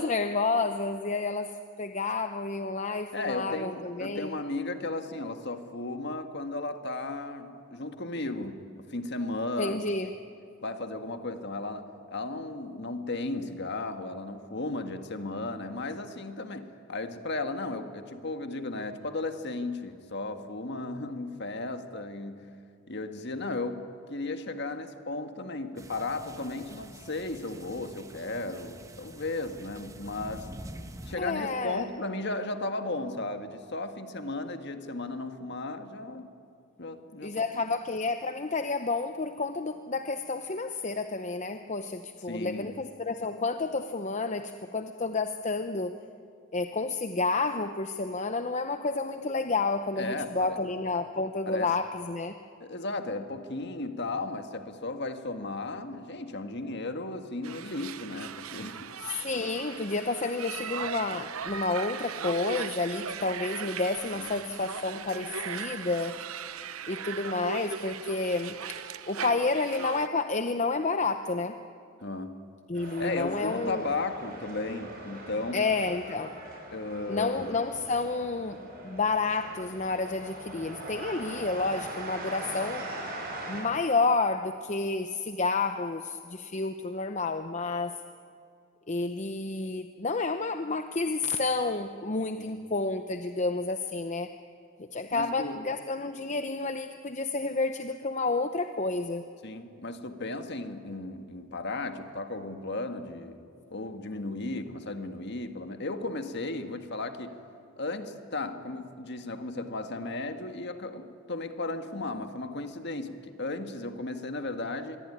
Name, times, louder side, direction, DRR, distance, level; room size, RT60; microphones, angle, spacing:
voice 1, 0.0-1.5 1.8-4.3 9.6-10.1 31.1-31.9 37.2-45.9 46.5-52.3 59.0-66.2 66.9-68.6 69.1-71.5 72.7-73.8 75.5-76.4 77.1-82.8 83.5-88.0 88.9-94.3 94.9-99.2, left 3 dB, 30° left, 8 dB, 0.7 m, -30 dB
voice 2, 3.1-9.8 10.6-22.5 22.9-30.5 31.0-36.3 36.8-37.4 42.3-42.7 49.9-50.6 51.5-51.7 52.6-58.9 64.1-64.3 72.0-72.4 73.0-75.7 76.7-77.6 92.4-92.5 95.1-95.6 99.4-103.4 103.7-107.4 107.8-115.0, left 2 dB, 50° left, 7 dB, 1.7 m, -35 dB
sound 1, 25.8-31.2, right 1 dB, 15° right, 1.1 m, -46 dB
sound 2, 57.4-70.1, right 7 dB, 80° right, 0.9 m, -38 dB
sound 3, 72.7-83.6, right 1 dB, 45° right, 6.5 m, -41 dB
25.5 x 22.5 x 9.9 m, 2.4 s
head